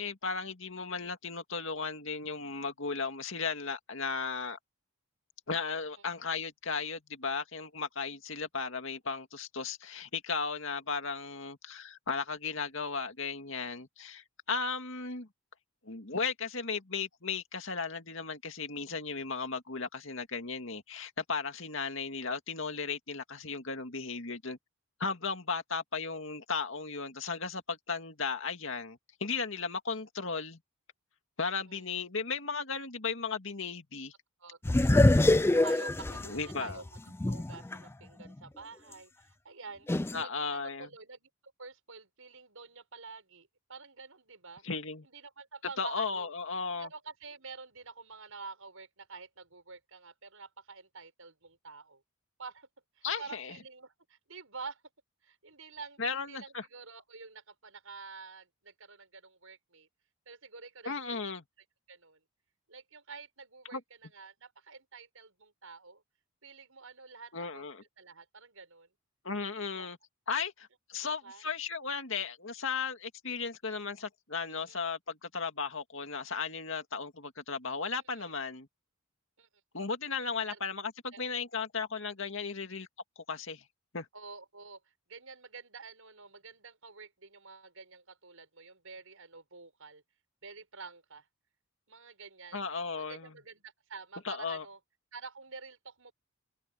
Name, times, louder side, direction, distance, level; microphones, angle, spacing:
voice 1, 0.0-4.6 5.5-15.3 15.8-24.6 25.0-30.6 31.4-34.1 36.2-36.8 40.1-40.9 44.6-45.0 45.8-46.9 53.0-53.6 56.0-56.6 60.8-61.4 63.7-63.8 67.3-67.8 69.2-70.0 70.3-78.7 79.7-82.9 83.2-83.6 83.9-84.1 92.5-93.3 94.2-94.7, left 5 dB, 60° left, 2.2 m, -35 dB
voice 2, 31.5-31.8 34.4-35.1 35.5-36.9 37.2-39.9 40.2-41.3 41.6-44.6 45.0-46.3 46.8-52.0 52.4-52.7 52.9-54.8 55.2-59.9 60.3-61.3 61.9-62.2 62.7-66.0 66.4-67.7 68.0-68.9 69.5-69.9 71.0-71.4 74.5-74.8 78.1-78.3 79.4-79.5 80.5-80.6 81.1-81.2 84.1-84.8 85.1-90.0 90.4-91.3 91.9-92.6 93.0-94.8 95.1-96.1, right 4 dB, 65° right, 6.6 m, -48 dB
sound 1, 34.7-37.8 38.2-38.3 39.9-40.2, left 2 dB, 10° left, 0.3 m, -24 dB
head